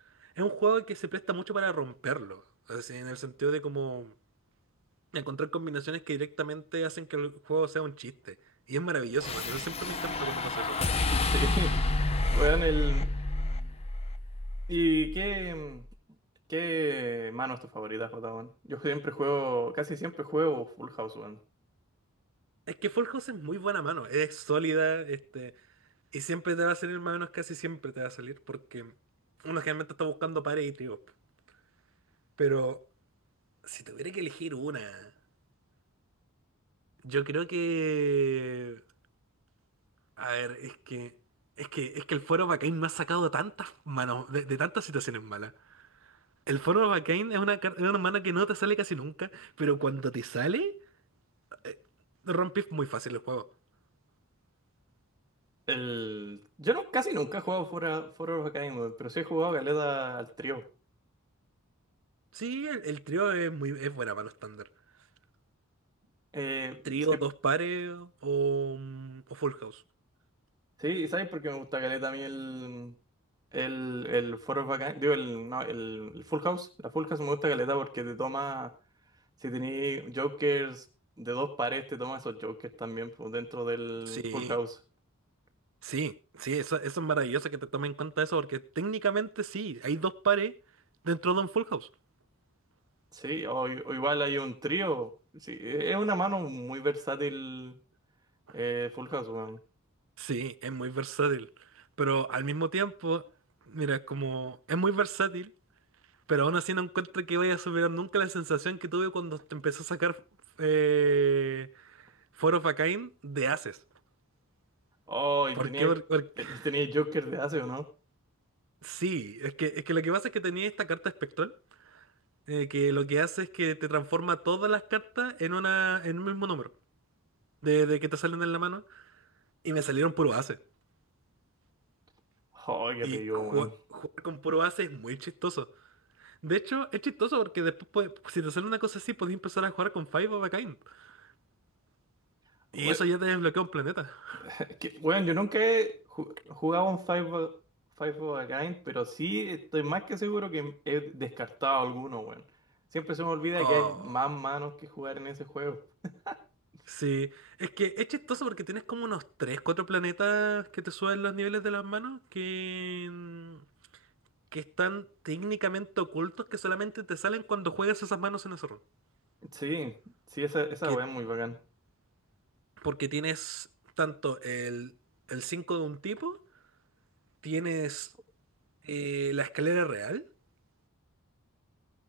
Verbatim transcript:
Es un juego que se presta mucho para romperlo. Así, en el sentido de como encontrar combinaciones que directamente hacen que el juego sea un chiste. Y es maravilloso, porque eso siempre me encanta cuando pasa eso. Sí. Bueno, el... ¿Y qué, qué mano es tu favorita, J uno? Yo siempre juego, casi siempre juego Full House, weón. Es que Full House es muy buena mano, es sólida, este, y siempre te va a salir, más o menos casi siempre te va a salir, porque uno generalmente está buscando pares y tríos. Pero si tuviera que elegir una, yo creo que... A ver, es que... Es que, es que el Foro Bacane me ha sacado tantas manos, de, de tantas situaciones malas. El Foro Bacane es una, es una mano que no te sale casi nunca, pero cuando te sale, eh, rompís muy fácil el juego. El... Yo no, casi nunca he jugado Foro, Foro Bacane, pero sí he jugado caleta al trío. Sí, el, el trío es muy es buena mano estándar. Eh, Trío, sí. Dos pares o, o Full House. Sí, ¿sabes por qué me gusta caleta a mí el, el, el Foro Bacane? Digo, el, no, el, el Full House. La Full House me gusta caleta porque te toma, si tenés jokers de dos pares, te toma esos jokers también pues, dentro del sí. Full House. Sí, sí, eso, eso es maravilloso que te tome en cuenta eso, porque técnicamente sí, hay dos pares dentro de un Full House. Sí, o, o igual hay un trío. Sí, es una mano muy versátil eh, Full House, man. Sí, es muy versátil, pero al mismo tiempo, mira, como es muy versátil, pero aún así no encuentro que vaya a superar nunca la sensación que tuve cuando te empezó a sacar eh, Foro Bacane de Aces. Oh, ¿y tenía, por, por... tenía Joker de Aces o no? Sí, es que, es que lo que pasa es que tenía esta carta espectral, eh, que lo que hace es que te transforma todas las cartas en una en un mismo número, de, de que te salen en la mano. Y me salieron puro ace. Oh, qué y rico, jugar, jugar con puro ace es muy chistoso. De hecho, es chistoso porque después, puede, si te sale una cosa así, podés empezar a jugar con Five of a Kind. Y bueno, eso ya te desbloquea un planeta. Que, bueno, yo nunca he jugado un Five, five of a Kind, pero sí estoy más que seguro que he descartado alguno, bueno. Siempre se me olvida oh. que hay más manos que jugar en ese juego. Sí, es que es chistoso porque tienes como unos tres, cuatro planetas que te suben los niveles de las manos que, que están técnicamente ocultos, que solamente te salen cuando juegas esas manos en ese rol. Sí, sí, esa, esa que, wea es muy bacán. Porque tienes tanto el cinco de un tipo, tienes eh, la escalera real,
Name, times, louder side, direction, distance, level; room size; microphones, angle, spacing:
voice 1, 0.4-2.4 2.7-4.1 5.1-8.3 8.7-10.8 22.8-25.5 26.1-28.9 29.4-31.0 32.4-32.8 33.7-35.1 37.0-38.8 40.2-41.1 41.6-45.5 46.5-50.7 51.6-51.8 52.2-53.4 62.3-64.6 66.8-69.8 84.1-84.6 85.8-90.5 91.0-91.9 100.2-101.5 102.0-103.2 103.7-105.5 106.3-110.2 110.6-111.7 112.4-113.8 115.6-116.7 118.8-121.5 122.5-126.7 127.6-129.0 129.6-130.6 133.0-135.7 136.2-141.2 142.7-144.5 153.6-154.0 156.9-163.6 164.5-168.8 170.9-171.0 172.8-173.7 174.0-174.9 175.3-176.4 177.4-178.1 178.8-180.2, right 5 dB, 70° right, 0.8 m, -30 dB
sound 1, 9.2-15.6, left 2 dB, 30° left, 0.9 m, -29 dB
voice 2, 11.1-13.1 14.7-15.8 16.5-21.4 55.7-60.6 66.3-66.9 70.8-72.9 73.5-78.7 79.4-80.8 81.2-84.8 93.1-95.1 95.4-97.8 98.5-99.6 115.1-115.9 116.6-117.9 132.5-133.7 142.8-143.0 144.4-147.5 148.0-152.4 152.9-155.8 156.3-156.4 169.5-169.9 170.3-171.6, right 2 dB, 20° right, 1.7 m, -32 dB
18.0 x 11.0 x 3.7 m
head